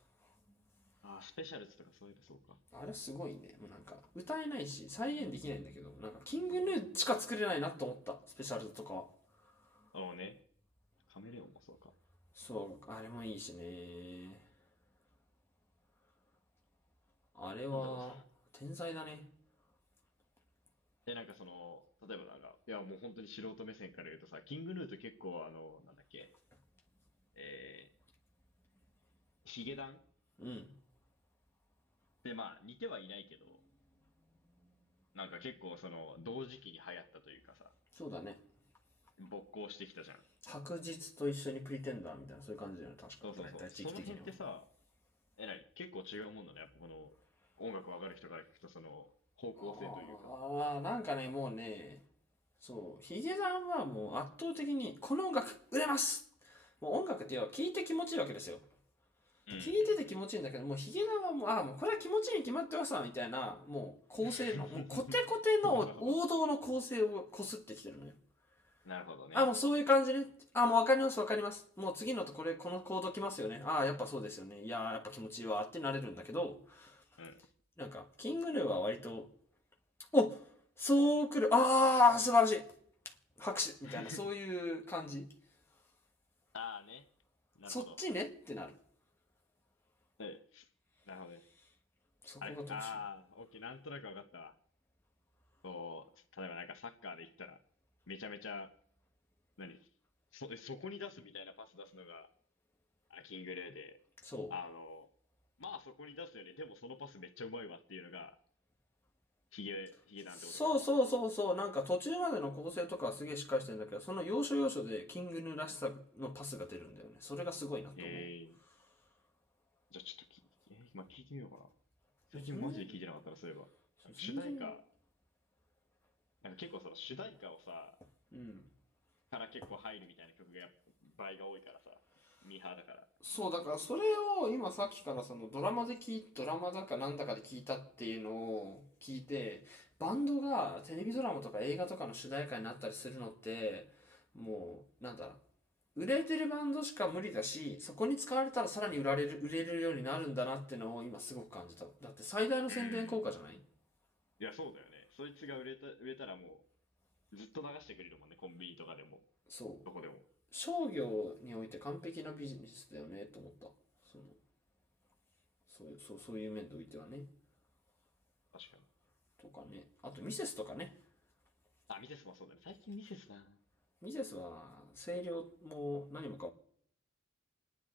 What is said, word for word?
ああ、スペシャルズとかそういうの、そうか。あれすごいね。もうなんか歌えないし再現できないんだけど、なんかキングヌーしか作れないなと思った、スペシャルズとかは。ああね、カメレオンもそうか。そう、あれもいいしね。あれは天才だね。で、なんかその、例えばなんか、いやもう本当に素人目線から言うとさ、キングヌーと結構あの、なんだっけ、えー、ヒゲダンうんで、まあ似てはいないけど、なんか結構その同時期に流行ったというかさ、そうだね。勃興してきたじゃん。白日と一緒にプリテンダーみたいなそういう感じだよね、確かそうそうそう。大体時そ期の的に辺っては。さ、えらい、結構違うもんだね。やっぱこの音楽わかる人から聞くと、その方向性というか。ああ、なんかね、もうね、そう、ヒゲダンはもう圧倒的にこの音楽売れます。もう音楽って要は聴いて気持ちいいわけですよ。うん。聴いてて気持ちいいんだけど、もうヒゲダンはもう、ああ、もうこれは気持ちいいに決まってますわ、みたいな、もう構成の、もうコテコテのなるほど。王道の構成をこすってきてるのよ。なるほどあ、ね。もうそういう感じね。あ、もうわかります、わかります。もう次のとこれ、このコード来ますよね。ああ、やっぱそうですよね。いやー、やっぱ気持ちいいわってなれるんだけど、うん。なんか、キングヌーは割と、おそう来る。ああ、素晴らしい。拍手みたいな、そういう感じ。ああね。なるほそっど。ちねってなる。で、なるほどね。そあこれ、が特殊。ああ、オッケー、なんとなく分かったわ。こう、例えばなんかサッカーで言ったら、めちゃめちゃ、何そ、そこに出すみたいなパス出すのが、あ、キングヌーで、そあの、まあそこに出すよね。でもそのパスめっちゃうまいわっていうのが、ヒゲ、ヒゲダンう。ってことそうか。そうそうそう。なんか途中までの構成とかはすげえしっかりしてるんだけど、その要所要所でキングヌーらしさのパスが出るんだよね。それがすごいなと思う。ええじゃあちょっと聞いて、えー今聞いてみようかな。最近マジで聞いてなかったら、そういえば。なんか主題歌、なんか結構その主題歌をさ、うん。から結構入るみたいな曲がやっぱ場合が多いからさ、ミーハーだから。そうだからそれを今さっきからそのドラマで聞いドラマだかなんだかで聞いたっていうのを聞いて、バンドがテレビドラマとか映画とかの主題歌になったりするのってもうなんだ売れてるバンドしか無理だし、そこに使われたらさらに売られる売れるようになるんだなってのを今すごく感じた。だって最大の宣伝効果じゃない？いや、そうだよね。そいつが売れた、売れたらもう、ずっと流してくれるもんね、コンビニとかでも、そう。どこでも。商業において完璧なビジネスだよねと思った。そのそういうそうそういう面でおいてはね。確かに。とかね。あとミセスとかね。あ、ミセスもそうだね。最近ミセスな。ミセスは声量も何もか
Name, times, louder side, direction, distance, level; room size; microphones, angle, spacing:
voice 1, 1.0-2.6 9.9-10.4 11.1-11.9 17.7-18.2 21.1-26.3 27.4-27.9 29.4-30.0 32.2-33.6 35.1-37.7 39.2-40.2 43.2-44.6 45.4-47.1 47.6-49.1 49.4-50.3 59.5-60.0 64.2-65.1 65.6-66.2 68.8-69.5 77.2-77.4 83.8-84.3 86.5-87.1 87.6-88.0 90.2-90.7 91.1-91.4 92.4-94.5 95.6-97.6 98.1-98.8 99.6-99.8 100.3-102.3 103.1-104.0 104.5-105.1 105.6-108.4 109.5-110.6 118.0-118.6 119.9-120.4 120.7-121.7 122.3-123.7 124.0-124.8 126.4-128.0 129.3-130.7 131.0-132.0 132.4-133.0 152.7-153.2 154.4-156.6 157.3-159.2 159.8-160.2 168.5-168.8 171.9-173.6, left 3 dB, 90° left, 1.0 m, -47 dB
voice 2, 2.7-9.1 12.3-14.4 17.4-18.1 18.5-19.2 30.4-30.7 38.0-38.4 40.5-43.2 43.6-44.2 49.8-52.0 52.6-58.6 59.6-68.1 69.3-77.0 77.8-79.3 80.1-80.4 80.8-82.7 83.4-85.3 87.7-88.7 92.2-92.9 104.2-104.5 110.4-118.2 122.3-122.8 124.1-124.7 128.3-128.6 133.2-145.3 146.0-153.6 159.5-159.9 160.5-163.7 164.1-164.3 165.8-167.3 169.5-170.9 174.0-176.5, left 2 dB, 15° left, 1.3 m, -36 dB
28.5 x 10.0 x 3.8 m
head